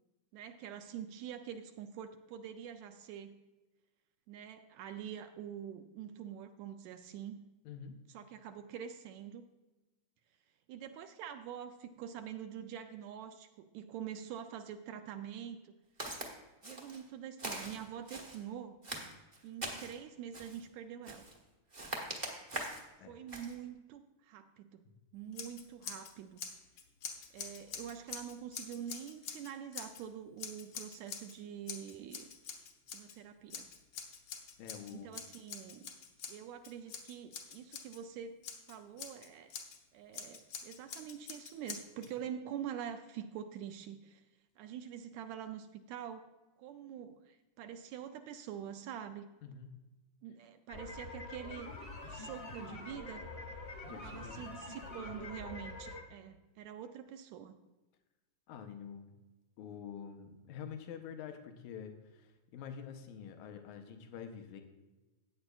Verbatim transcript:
né? Que ela sentia aquele desconforto, poderia já ser, né, ali o, um tumor, vamos dizer assim, Uhum. só que acabou crescendo. E depois que a avó ficou sabendo do diagnóstico e começou a fazer o tratamento, resumindo toda a história, minha avó definhou e em três meses a gente perdeu ela. Foi muito rápido, muito rápido. É, eu acho que ela não conseguiu nem finalizar todo o processo de quimioterapia. É, o... Então, assim, eu acredito que isso que você falou é, é exatamente isso mesmo. Porque eu lembro como ela ficou triste. A gente visitava ela no hospital, como parecia outra pessoa, sabe? Uhum. É, parecia que aquele sopro de vida estava se dissipando realmente. É. Era outra pessoa. Ah, Aline, o, o, realmente é verdade, porque imagina assim, a, a gente vai viver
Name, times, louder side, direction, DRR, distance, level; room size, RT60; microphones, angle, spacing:
voice 1, 0.3-3.4 4.3-7.4 8.1-9.5 10.7-15.7 16.6-18.8 19.4-21.3 23.0-24.8 25.1-26.4 27.3-32.3 32.9-33.7 34.9-35.9 36.3-38.4 38.7-39.5 39.9-44.2 44.6-46.2 46.6-49.3 50.2-51.7 52.1-53.3 54.0-57.6, right 9 dB, 80° right, 7 dB, 1.7 m, -45 dB
voice 2, 7.7-8.0 23.0-23.2 34.6-35.2 49.4-49.8 53.9-54.5 58.5-59.1 59.6-64.6, left 7 dB, 90° left, 5 dB, 2.2 m, -47 dB
Walk footsteps, 16.0-16.3 16.6-17.0 17.4-18.4 18.8-20.0 20.3-20.6 21.0-21.4 21.7-22.9 23.3-23.5, right 2 dB, 40° right, 0.6 m, -42 dB
Scissors, 25.3-26.1 26.4-30.0 30.4-31.4 31.7-33.2 33.5-38.0 38.4-39.8 40.1-42.1, left 6 dB, 65° left, 1.2 m, -46 dB
sound 1, 50.7-56.0, left 2 dB, 40° left, 0.9 m, -45 dB
14.5 x 8.9 x 2.3 m, 1.1 s
omnidirectional pair, 3.4 m